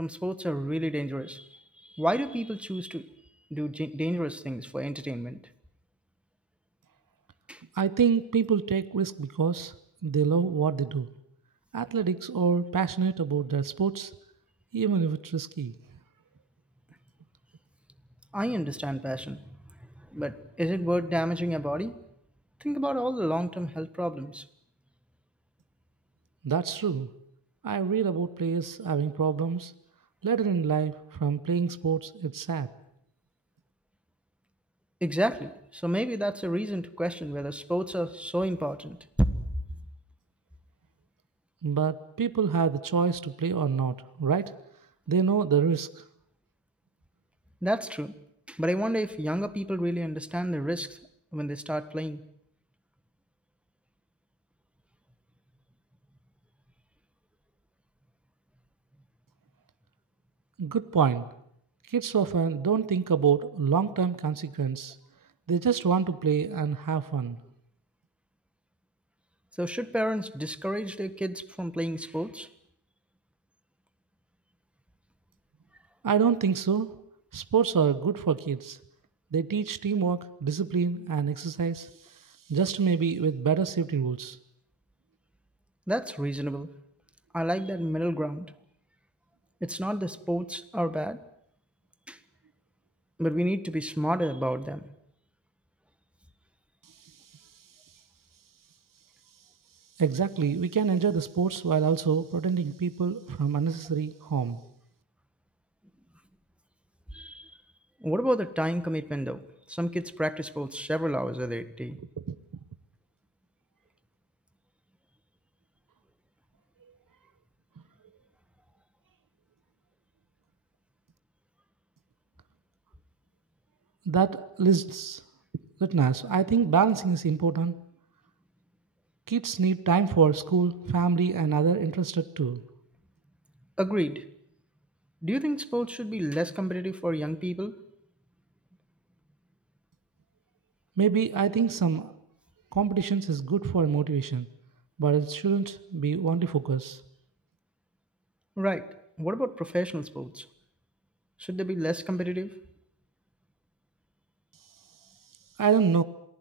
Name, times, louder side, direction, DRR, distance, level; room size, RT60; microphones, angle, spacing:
voice 1, 0.0-3.1 3.5-5.4 7.5-7.6 18.3-19.4 20.1-21.9 22.6-24.4 35.0-39.3 47.6-48.1 48.5-51.0 51.3-52.2 69.6-72.5 85.9-86.7 87.3-88.5 89.6-91.2 92.1-92.2 93.2-94.9 107.1-107.5 108.0-109.4 109.7-112.0 133.8-134.2 135.2-137.7 148.6-148.9 149.2-150.5 151.4-152.5, equal, ahead, 11 dB, 1.6 m, -30 dB
voice 2, 7.8-9.7 10.0-11.1 11.7-14.1 14.7-15.7 26.4-27.1 27.6-29.7 30.2-32.7 41.6-44.4 45.1-45.9 60.6-61.2 61.9-64.9 65.5-67.4 76.0-76.9 77.3-78.8 79.3-81.9 82.5-84.4 100.0-104.6 124.1-125.2 125.8-127.7 129.3-132.6 141.0-142.1 142.7-144.5 145.0-147.0 155.6-156.0, right 6 dB, 40° right, 13 dB, 1.1 m, -26 dB
27.5 x 19.5 x 9.4 m, 0.72 s
wide cardioid pair, 120°, 49 cm